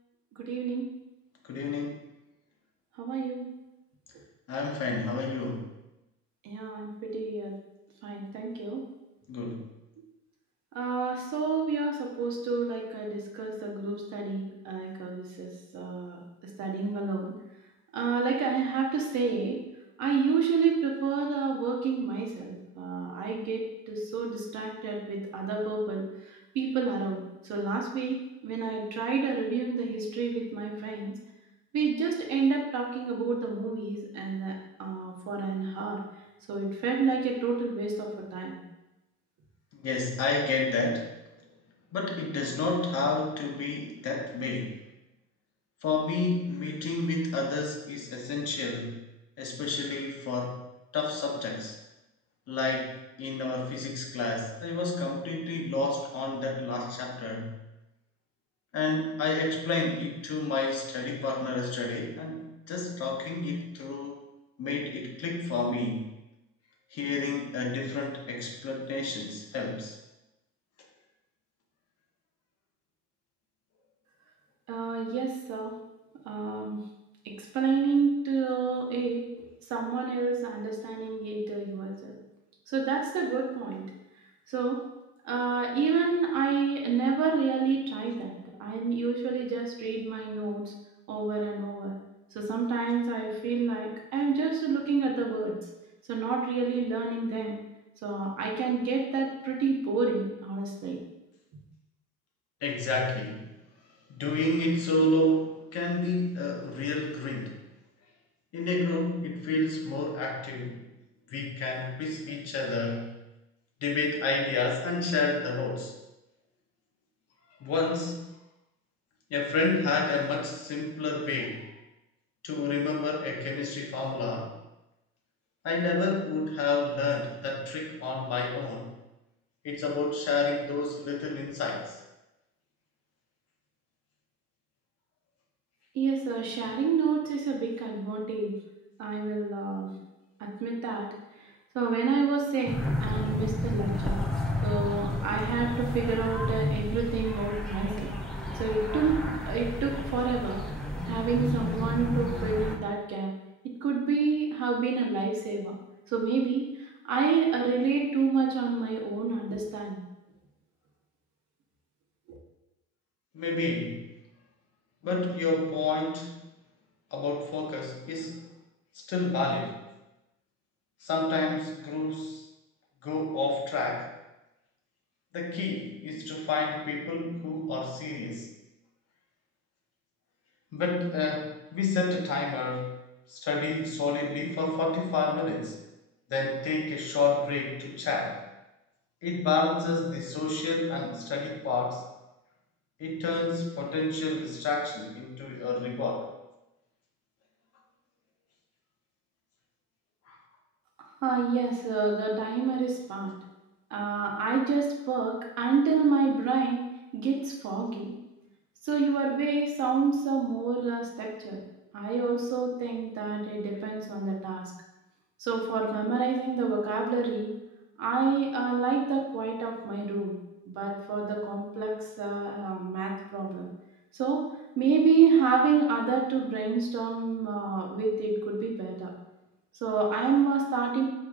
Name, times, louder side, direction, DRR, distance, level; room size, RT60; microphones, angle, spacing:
voice 1, 0.4-0.9 3.0-3.4 6.4-7.5 8.0-8.9 10.7-16.2 16.6-17.3 17.9-19.6 20.0-26.1 26.5-31.1 31.7-36.0 36.5-38.6 74.7-75.7 76.2-76.8 77.2-79.2 79.7-82.2 82.7-83.8 84.5-84.8 85.2-90.7 91.1-92.0 92.3-95.6 96.1-97.6 98.0-101.0 135.9-138.5 139.0-139.9 140.4-141.1 141.7-144.2 144.6-148.1 148.5-150.6 151.0-153.3 153.8-155.7 156.1-160.1 201.2-203.3 203.9-206.8 207.1-208.1 208.8-211.6 211.9-214.7 215.4-217.5 218.0-220.4 220.7-223.7 224.1-224.4 224.8-229.1 229.8-231.0, right 5 dB, 70° right, 1 dB, 0.8 m, -29 dB
voice 2, 1.4-2.0 4.5-5.7 9.3-9.6 39.7-41.1 41.9-44.8 45.8-49.0 49.4-50.6 50.9-51.8 52.5-57.5 58.7-64.2 64.6-66.0 66.9-70.0 102.6-103.4 104.1-107.6 108.5-110.8 111.3-113.1 113.8-115.9 117.6-118.2 119.3-121.7 122.4-124.5 125.6-128.9 129.6-132.0 163.3-164.0 165.0-166.4 167.1-168.4 168.9-169.8 171.0-172.5 173.0-174.1 175.3-178.5 180.7-182.9 183.3-185.8 186.3-188.4 189.2-192.0 193.0-196.3 200.3-200.4, left 3 dB, 55° left, 1 dB, 0.8 m, -30 dB
sound 1, 142.7-152.8, left 1 dB, ahead, 0.5 m, -31 dB
4.6 x 2.7 x 2.4 m, 0.96 s
cardioid pair, 95°, 30 cm